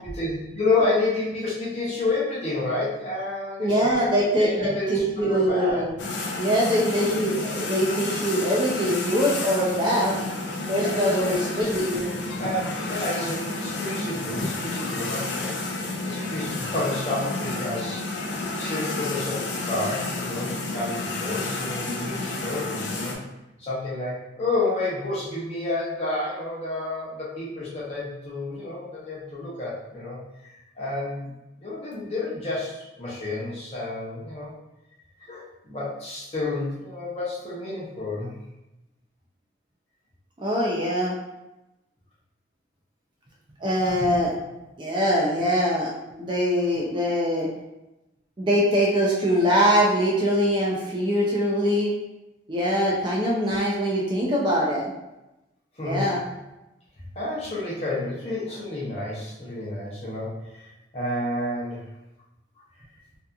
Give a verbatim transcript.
It is, you know, and it, it- because they teach you everything, right? And it's Yeah, they can everything that is teach good or bad. you. Yeah, they teach you. They teach you everything, good or bad. There's no always good either. Uh, yeah, it's, it's feasible. It's feasible. Okay. It's feasible for something as simple as a car, you know, having force, you know, use for, you know, something like, oh, my boss give me uh, the, you know, the the papers that I have to, you know, that I have to look at, you know, and you know, then they're just machines, and you know, but still, you know, but still meaningful. Oh yeah. Uh, yeah, yeah. They they they take us through life literally and figuratively. Yeah, kind of nice when you think about it. Yeah. Actually, kind of, it's, re- it's really nice, really nice, you know, and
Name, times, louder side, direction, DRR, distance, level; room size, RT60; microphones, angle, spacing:
voice 1, 0.0-4.1 4.3-5.9 10.7-11.7 12.4-18.0 18.6-23.2 23.6-31.3 31.6-34.5 35.2-38.3 55.8-56.1 57.1-60.7 60.9-61.9, left 2 dB, 35° left, -6 dB, 0.7 m, -30 dB
voice 2, 3.6-5.9 6.4-10.2 10.7-12.1 40.4-41.1 43.6-44.3 44.8-45.9 46.2-47.5 48.4-51.9 52.5-54.9 55.8-56.2, equal, 25° right, -4 dB, 0.4 m, -23 dB
sound 1, 6.0-23.2, left 2 dB, 65° left, 0.4 m, -31 dB
2.7 x 2.4 x 2.3 m, 0.97 s
head